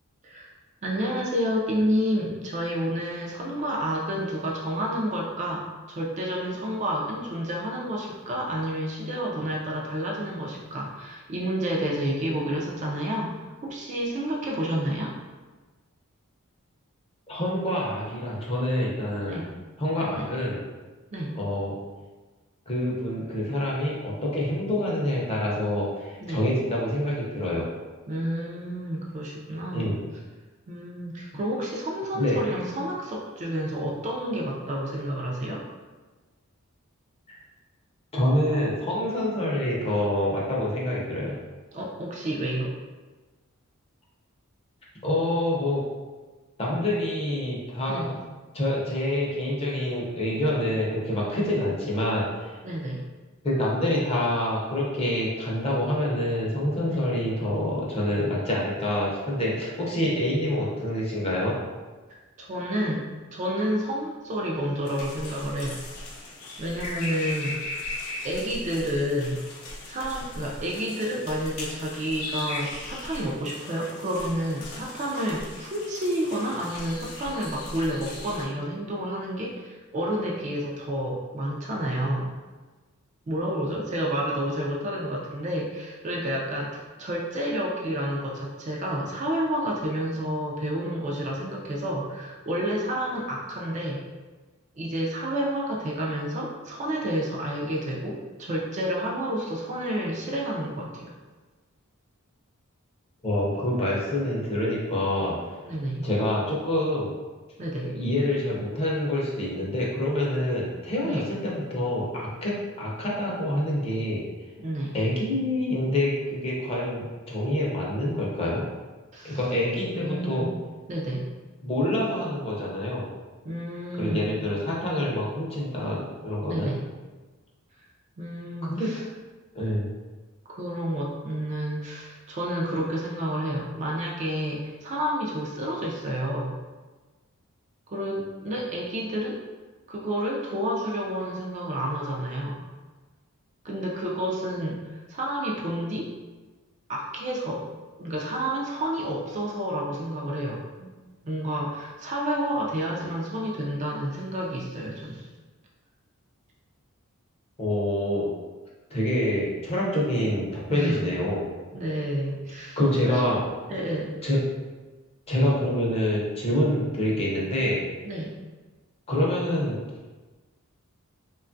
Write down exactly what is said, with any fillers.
안녕하세요, 삐님. 저희 오늘 선과 악은 누가 정하는 걸까? 절대적인 선과 악은 존재하는 것일까? 아니면 시대와 문화에 따라 달라지는 것일까? 이 문제에 대해서 얘기해 보기로 했었잖아요. 혹시 생각해 보셨나요? 선과 악이라 저는 일단은 네, 선과 악은 네, 어 그분 그 사람이 어떻게 행동하느냐에 따라서 네. 정해진다고 생각이 들어요. 음, 그러시구나. 음, 음, 그럼 혹시 네. 성선설이랑 성악설 중에서 어떤 게 맞다고 생각을 하세요? 저는 성선설이 더 맞다고 생각이 들어요. 어, 혹시 왜요? 어, 뭐 남들이 다 네, 저 제 개인적인 의견은 그렇게 막 크진 않지만 네네, 그 남들이 다 그렇게 간다고 하면은 네. 성선설이 더 저는 맞지 않을까 싶은데 혹시 A님은 어떠신가요? 저는, 저는 성악설이 먼저라고 생각을 해요. 왜냐면은 애기들은 사람, 그러니까 애기들은 만약에 자기가 사탕이 먹고 싶어요? 그러면은 사탕을 훔치거나 아니면 사탕을 막 몰래 먹거나 이런 행동을 하는 게 어른에 비해서 더 많잖아요. 뭐라 그러죠? 제가 말을 너무 잘 못하는 것 같은데, 그러니까 약간 절제력이라는 것 자체가 사회화가 되면서 배우는 것이라 생각해서 원래 사람은 악한데 이제 사회화가 돼가면서 선에 대해서 알게 되고 절제를 함으로써 선을 실행하는 것 같아요. 어, 그 말씀을 들으니까 네네. 제가 조금 네네. 이해를 잘 못하는 걸 수도 있는데 그러면은 네. 태어났을 때부터 악, 악하다고 하는 게 네. 애기인데 그게 과연 정의에 맞는 걸까요? 그러니까 애기 때부터 음, 네네. 몰라서 하는 거잖아요. 그 음, 예를 들어 사탕을 막 훔친다 그런 거는 네네. 음, 그게 예. 그런 거는 저는 그렇게 생각을 해요. 만약에 사람이 저기 쓰러져 있어요. 그런데 애기들은 그거를 도와주려고는 생각을 안 하잖아요. 근데 그것은 사람이 본디 악해서, 그러니까 사람은 선이 없어서라고 생각을 해요. 뭔가 사회화가 돼야지만 선이 된다는 생각이 있어요, 저는. 어, 되게 철학적인 답변이시네요. 네. 그럼 혹시, 제가 네, 네, 제, 제가 그러면은 질문 드릴 게 있는데 네. 그러면은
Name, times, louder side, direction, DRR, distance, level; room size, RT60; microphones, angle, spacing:
voice 1, 0.8-15.1 19.2-19.5 20.0-20.3 21.1-21.4 26.2-26.5 28.1-29.9 30.7-35.6 41.7-42.7 47.9-48.1 51.3-51.5 52.6-53.0 56.8-57.0 62.1-65.8 66.6-67.9 68.2-69.4 69.9-82.3 83.3-94.0 94.8-101.1 105.6-106.0 107.6-108.0 111.0-111.2 114.6-115.0 119.1-119.4 119.9-120.5 120.9-121.3 123.4-124.3 126.5-126.8 128.2-129.0 130.5-136.6 137.9-139.4 139.9-142.6 143.6-146.1 146.9-147.6 148.0-150.9 151.2-155.3 160.7-161.0 161.7-162.8 163.0-163.2 163.7-164.2 168.1-168.3, equal, 35° right, -3 dB, 0.4 m, -30 dB
voice 2, 17.3-19.5 19.8-20.6 21.3-21.8 22.7-27.7 29.7-30.0 32.1-32.4 37.3-37.4 38.1-41.3 45.0-45.8 46.6-48.0 48.5-52.6 53.4-61.5 103.2-105.4 106.0-107.1 107.8-114.2 114.9-118.7 119.2-120.5 121.6-123.1 124.0-126.7 128.6-128.9 129.5-129.9 157.6-158.3 158.9-161.4 162.8-163.4 164.2-164.4 165.3-167.8 169.1-169.8, left 1 dB, 25° left, -5 dB, 0.6 m, -26 dB
sound 1, 64.9-78.4, left 2 dB, 85° left, 0.5 m, -38 dB
3.0 x 2.3 x 2.5 m, 1.3 s
head